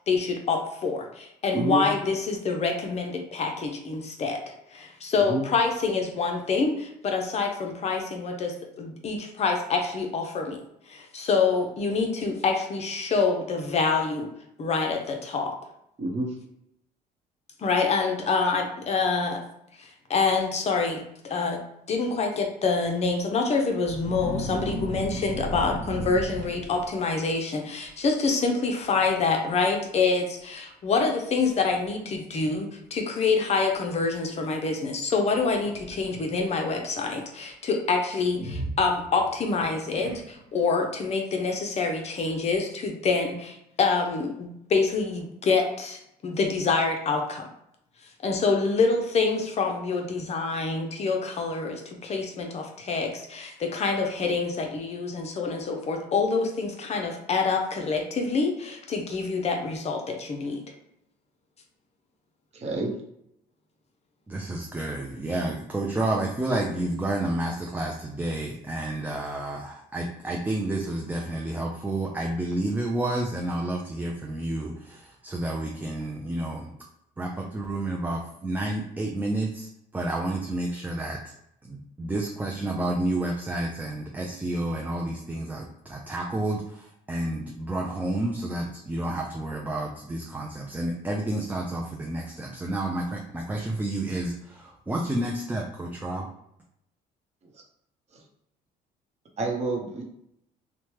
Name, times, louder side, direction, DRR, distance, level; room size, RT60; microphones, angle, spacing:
voice 1, 0.1-10.6 10.9-14.3 14.6-15.5 17.6-19.4 19.8-21.0 21.3-21.6 21.9-47.5 48.2-60.6, left 4 dB, 40° left, 2 dB, 0.6 m, -26 dB
voice 2, 1.5-1.9 5.3-5.4 16.0-16.3 62.5-62.9 98.1-98.2 99.4-100.0, right 2 dB, 40° right, 0 dB, 0.8 m, -28 dB
sound 1, 23.8-27.1 27.7-28.0 28.3-28.7 29.0-29.1 29.9-30.0 30.5-30.6 31.1-31.5 32.4-32.5 35.3-36.3 38.3-39.4 39.9-40.6, right 1 dB, 70° right, 0.9 m, -36 dB
voice 3, 64.3-76.7 77.2-81.2 81.6-96.3, right 1 dB, 10° right, 0 dB, 0.3 m, -30 dB
3.1 x 2.1 x 2.9 m, 0.76 s
cardioid pair, 110°, 17 cm